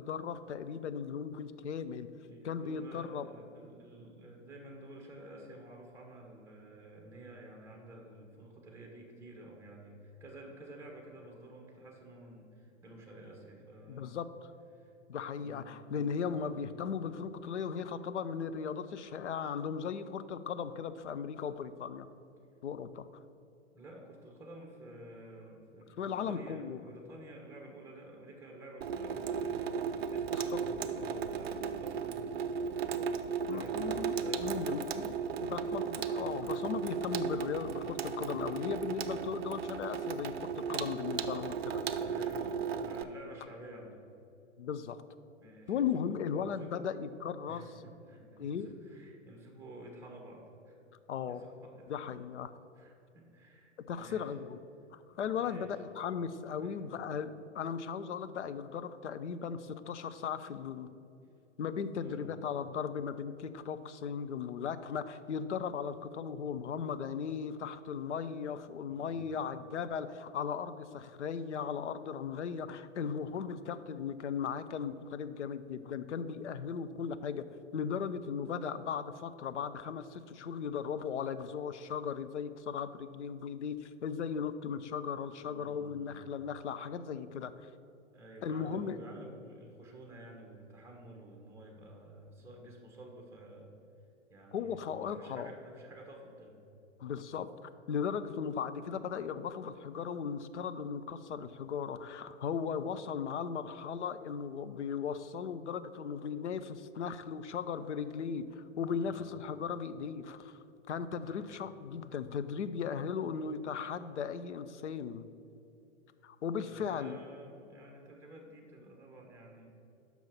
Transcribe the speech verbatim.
بيتدرب تقريبا اليوم بالكامل، كان بيتدرب. ال- دايما دول شرق آسيا معروف عنها ال- إن هي يعني عندها الفنون القتالية دي كتير أوي، يعني كذا كذا لعبة كده بيصدروها تحس إنهم من جنوب شرق آسيا ف بالظبط. دي حقيقة، لأن هي ما بيهتموا بالفنون القتالية، وهي تعتبر من الرياضات الشائعة عندهم زي كرة القدم كده في أمريكا وبريطانيا وأوروبا، لا، كرة القدم في في في في العالم بريطانيا كله. بريطانيا اللعبة الأولى، لا أمريكا اللعبة الأولى، وبعدين بالظبط. فرنسا اللعبة الأولى، اللعبة الأولى زي ما هم. بس اه بس هم بيهتموا بالرياضة بكرة القدم أوي، هي بالنسبة لدول شرق آسيا زي كرة القدم بالنسبة لهم كده. هي اللعبة الشعبية عندهم. بالظبط. ماشي، والمهم يمسكوا الولد يمسكوا بدأ يكرس. إيه؟ يمسكوا يمسكوا يطحنوا بعض، يمسكوا بعض اه دي يطحنوا. حقيقة. تخسير ماشي. عضوي. الولد بدأ ماشي. يتحمس قوي وبقى، انا مش عاوز اقول لك بقى يتدرب تقريبا ستاشر ساعة في اليوم، ما بين تدريبات على الضرب، ما بين كيك بوكسينج، ملاكمة، يتدرب على القتال وهو مغمض عينيه تحت المية، فوق المية، على الجبل، على أرض صخرية، على أرض رملية. المهم الكابتن اللي كان معاه كان محترف جامد جدا، كان بيأهله بكل حاجة، لدرجة إنه بدأ بعد فترة، بعد خمس ست شهور يدربه على جذوع الشجر، إزاي يكسرها برجليه وبإيديه، إزاي ينط من شجرة لشجرة ومن نخلة لنخلة، حاجات زي كده. ايوه، بيعلموا المهم بيعلموا الخشونة يعني والتحمل، وان هو يبقى ص- جسمه صلب، ف هو يعني ما فيش حاجة فائقها. ما فيش حاجة تقف قدامه. بالظبط، لدرجة إنه بعد كده بدأ يربطه بالحجارة، والمفترض إنه يكسر الحجارة. هو وصل معاه لمرحلة إنه بيوصله لدرجة إنه بينافس نخل وشجر برجليه، وبينافس الحجارة بإيديه. كان تدريب شاق جدا، تدريب يأهله إنه يتحدى أي إنسان. بس هي وبالفعل. يعني التدريبات دي بتبقى طبعا يعني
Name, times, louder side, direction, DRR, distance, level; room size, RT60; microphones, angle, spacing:
voice 1, 0.0-2.1 2.4-3.3 13.9-14.3 15.1-22.1 22.6-23.1 26.0-26.8 30.3-30.6 33.5-41.9 44.6-45.0 45.7-47.6 48.4-48.7 51.1-51.4 51.9-52.5 53.9-54.6 54.9-60.9 61.6-77.4 77.7-87.7 88.4-89.0 94.5-95.5 97.0-97.5 97.9-115.3 116.2-117.2, left 7 dB, 70° left, 12 dB, 0.6 m, -37 dB
voice 2, 2.3-14.2 14.7-14.9 15.4-15.7 15.9-16.1 23.7-32.3 33.5-35.6 41.8-44.0 45.4-46.9 47.5-50.8 51.3-52.3 52.8-54.3 55.1-55.7 56.6-57.1 61.9-62.3 68.9-69.2 85.4-86.3 88.1-93.7 94.3-96.6 108.9-109.3 111.2-111.4 116.7-119.7, right 1 dB, 5° right, 0 dB, 1.3 m, -51 dB
Water tap faucet / Sink (filling or washing), 28.8-43.0, right 6 dB, 55° right, 0.6 m, -35 dB
6.1 x 5.5 x 6.8 m, 2.7 s
figure-of-eight pair, 110°, 37 cm